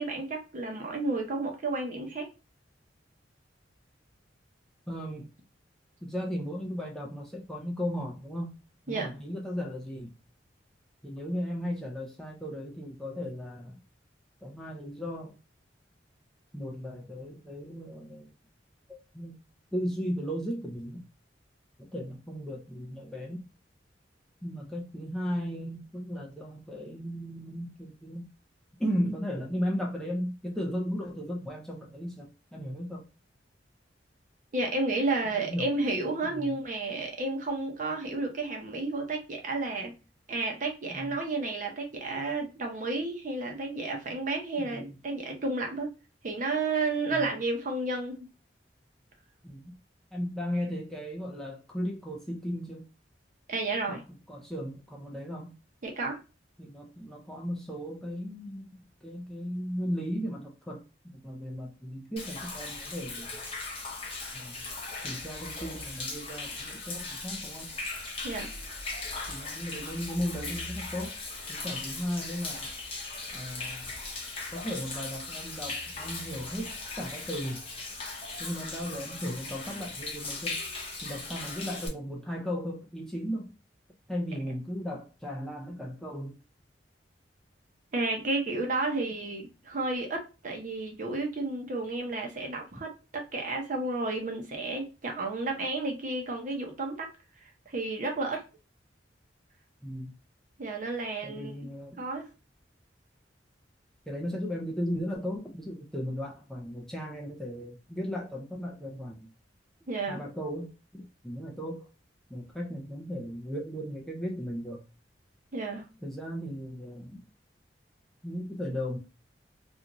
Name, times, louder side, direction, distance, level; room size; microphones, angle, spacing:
voice 1, 0.0-2.3 8.9-9.1 34.5-39.9 40.3-45.9 46.2-48.3 53.5-54.0 55.8-56.2 68.2-68.5 87.9-97.1 97.4-98.4 100.6-101.5 102.0-102.3 109.9-110.2 115.5-115.8, right 3 dB, 45° right, 0.7 m, -32 dB
voice 2, 4.9-5.3 6.0-8.5 8.9-10.1 11.0-13.8 14.4-15.3 16.5-18.3 18.9-19.3 19.7-21.0 21.8-23.4 24.4-28.2 28.8-33.0 35.3-35.7 36.3-36.6 40.9-41.3 44.6-45.0 47.1-47.3 49.4-49.7 50.1-52.9 53.9-55.5 56.6-58.7 59.0-63.4 64.3-64.7 65.0-67.7 69.3-71.2 71.5-72.7 73.3-73.9 74.5-77.7 78.4-80.6 81.0-83.5 84.1-86.4 99.8-100.1 101.2-102.0 104.1-109.3 110.1-111.9 112.3-114.8 116.0-117.3 118.2-119.0, equal, 5° left, 0.5 m, -36 dB
Human voice / Rain / Stream, 62.2-81.9, left 3 dB, 30° left, 0.8 m, -38 dB
2.6 x 2.4 x 2.8 m
head